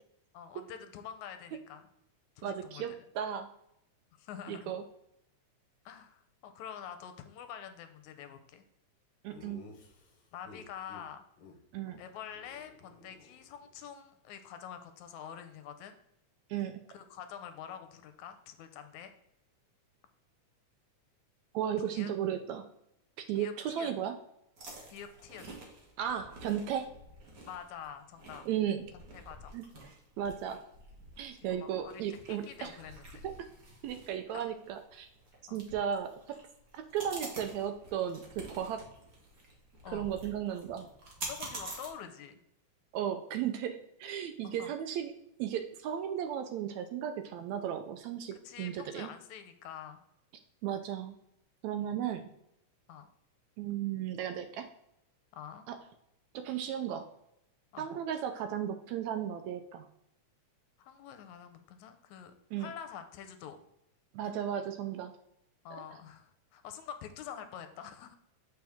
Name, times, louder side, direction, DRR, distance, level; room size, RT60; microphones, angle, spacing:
voice 1, 0.3-1.8 2.4-2.9 4.2-4.7 5.9-8.6 10.3-11.2 12.0-16.0 16.9-19.1 21.8-22.1 23.3-23.9 24.9-25.4 27.5-28.5 29.1-29.5 31.5-33.1 34.3-34.4 35.5-35.6 39.8-40.1 41.3-42.4 44.4-44.7 48.4-50.0 51.8-51.9 52.9-53.1 55.3-55.7 57.7-57.9 60.8-62.3 62.6-63.6 65.7-68.2, left 8 dB, 80° left, 8 dB, 1.9 m, -46 dB
voice 2, 2.4-3.5 4.5-4.8 9.2-9.6 11.7-12.0 16.5-16.8 21.5-22.7 23.3-24.2 26.0-26.9 28.5-28.9 29.5-29.6 30.2-30.6 31.2-32.8 33.2-33.3 33.8-35.1 35.5-36.4 36.7-38.9 39.9-40.9 42.9-45.1 45.4-49.1 50.6-51.2 51.6-52.2 53.6-54.7 55.7-55.8 56.3-57.1 57.8-59.9 62.5-62.7 64.1-65.1, right 9 dB, 80° right, 7 dB, 1.7 m, -35 dB
Laughter, 9.3-11.1 11.4-11.5 11.8-12.0 12.3-13.9, left 3 dB, 60° left, 1.4 m, -54 dB
sound 1, 24.6-41.9, right 2 dB, 45° right, 1.2 m, -48 dB
7.8 x 4.6 x 3.5 m, 0.80 s
omnidirectional pair, 3.5 m